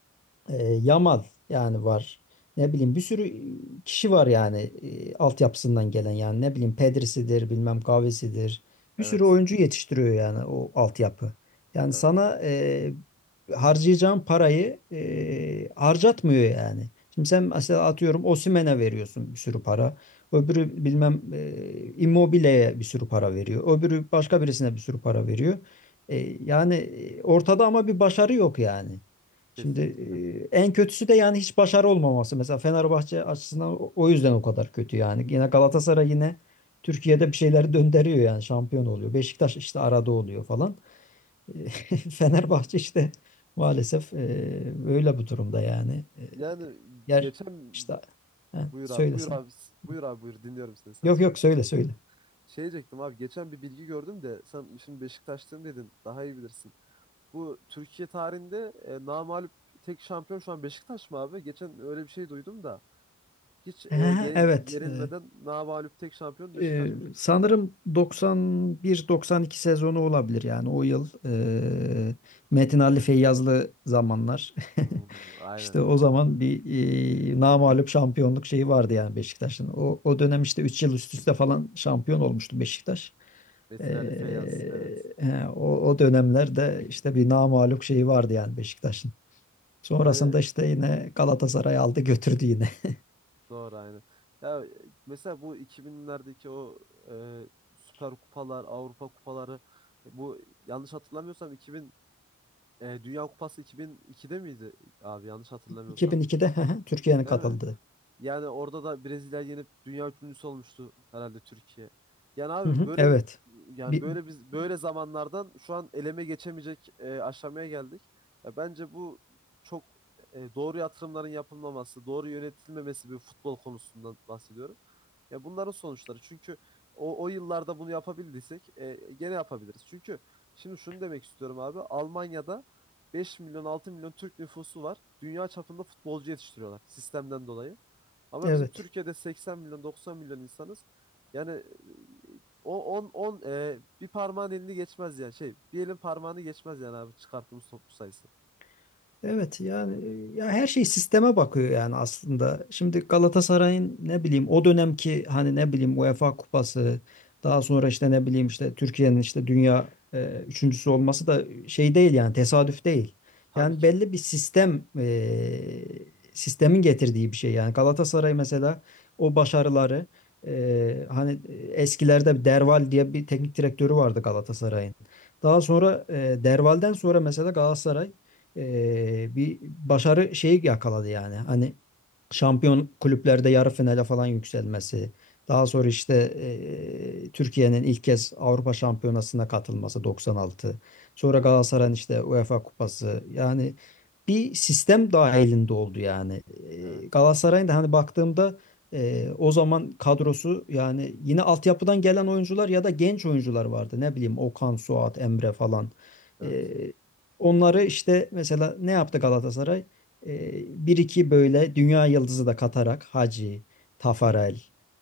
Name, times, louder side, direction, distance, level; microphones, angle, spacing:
voice 1, 0.5-2.1 2.6-8.6 9.0-11.3 11.7-13.0 13.5-16.9 17.2-20.0 20.3-25.6 26.1-29.0 29.6-36.4 36.8-40.8 41.5-43.1 43.6-46.3 47.1-47.3 47.9-48.0 48.5-48.7 49.0-49.4 51.0-51.9 63.9-65.1 66.6-72.2 72.5-83.1 83.8-89.0 89.9-93.0 106.0-107.7 112.6-113.2 113.9-114.1 138.4-138.7 149.2-157.0 157.4-163.1 163.6-166.0 166.4-168.8 169.2-170.1 170.4-174.9 175.4-178.1 178.6-181.7 182.3-185.1 185.5-190.8 191.2-193.7 194.3-198.6 198.9-205.9 206.4-206.9 207.4-209.8 210.2-213.6 214.0-214.6, left 3 dB, 35° left, 0.9 m, -23 dB
voice 2, 29.6-29.9 46.3-47.9 48.7-51.4 52.5-56.5 57.3-59.5 59.8-62.8 63.7-66.9 74.8-75.8 83.7-84.9 90.0-90.3 93.5-97.5 98.0-101.9 102.8-104.8 105.0-106.1 107.2-107.5 108.2-111.9 112.4-113.2 113.5-118.0 118.4-119.2 119.6-119.8 120.3-124.7 125.3-126.6 127.0-130.2 130.6-132.6 133.1-137.8 138.3-140.8 141.3-142.4 142.6-148.2 163.5-163.7 191.3-191.5 196.8-197.0 206.4-206.5, right 2 dB, 20° right, 1.5 m, -38 dB
head